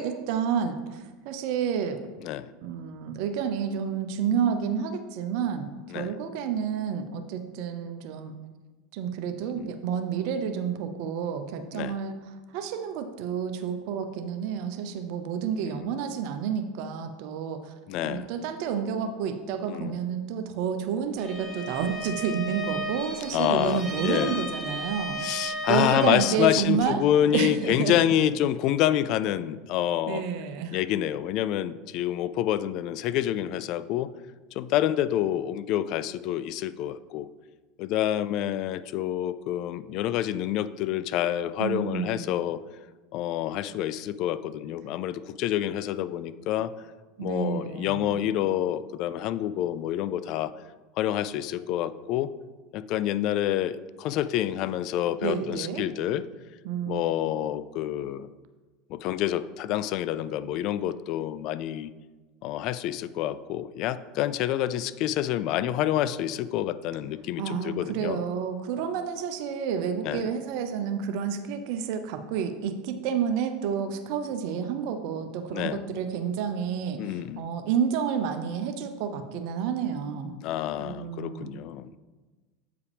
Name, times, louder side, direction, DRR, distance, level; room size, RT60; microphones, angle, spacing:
voice 1, 0.0-2.0 2.6-8.3 8.9-12.1 12.5-17.7 18.0-25.2 25.7-28.0 30.1-30.8 41.6-42.2 47.2-48.2 55.2-55.9 56.6-57.0 67.4-80.3 80.8-81.5, right 7 dB, 65° right, 8 dB, 0.6 m, -30 dB
voice 2, 17.9-18.3 19.7-19.9 23.3-24.4 25.2-30.2 30.7-34.1 34.5-37.3 37.8-42.6 43.1-46.7 47.2-50.5 51.0-52.3 52.7-56.2 56.9-58.3 58.9-61.9 62.4-68.2 70.0-70.3 75.5-75.8 77.0-77.5 80.4-82.0, left 12 dB, 55° left, 14 dB, 0.3 m, -27 dB
Bowed string instrument, 21.2-26.4, right 1 dB, 10° left, 1.7 m, -35 dB
8.2 x 4.7 x 3.4 m, 1.3 s
hypercardioid pair, 90°, 0 cm